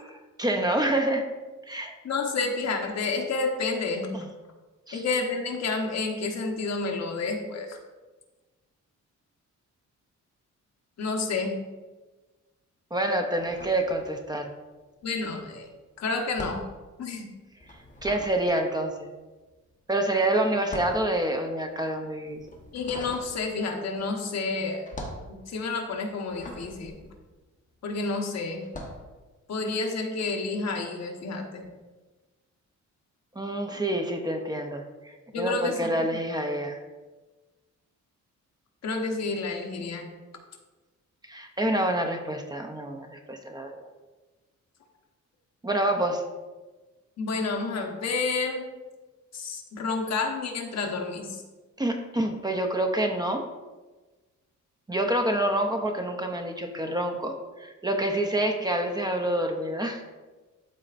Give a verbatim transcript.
Que no. No sé, fíjate, es que depende. Es que depende en qué, am- en qué sentido me lo des, pues. No sé. Bueno, tenés que contestar. Bueno, eh, creo que no. ¿Quién sería entonces? ¿Pero sería de la universidad o de, o de acá donde vivís? Y que no sé, fíjate, no sé. Si me lo pones como difícil. Porque no sé. Podría ser que elija Ibe, fíjate. Mm, sí, sí, te entiendo. Yo Entiendo creo que por qué la sí. elegís a ella. Creo que sí la elegiría. Es una buena respuesta, una buena respuesta, la verdad. Bueno, vamos. Bueno, vamos a ver. Roncar mientras dormís. Pues yo creo que no. Yo creo que no ronco porque nunca me han dicho que ronco. Lo que sí sé es que a veces hablo dormida.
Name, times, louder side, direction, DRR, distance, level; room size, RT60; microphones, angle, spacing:
voice 1, 0.4-1.2 1.7-1.9 4.1-4.3 4.9-5.0 12.9-14.5 18.0-19.1 19.9-22.4 33.4-36.8 41.3-43.9 45.6-46.2 51.8-53.5 54.9-60.0, right 1 dB, 15° right, 4 dB, 0.5 m, -27 dB
voice 2, 2.0-4.1 4.9-7.8 11.0-11.5 15.0-15.7 16.0-16.6 17.0-17.3 22.7-24.9 25.3-27.0 27.8-28.6 29.5-31.7 35.3-35.9 38.8-40.1 47.2-48.6 49.3-51.4, left 3 dB, 55° left, 2 dB, 1.1 m, -30 dB
sound 1, 13.3-14.6 14.8-28.0 28.6-29.1, left 1 dB, 25° left, 1.1 m, -43 dB
13.0 x 4.3 x 2.5 m, 1.2 s
wide cardioid pair, 170°, 31 cm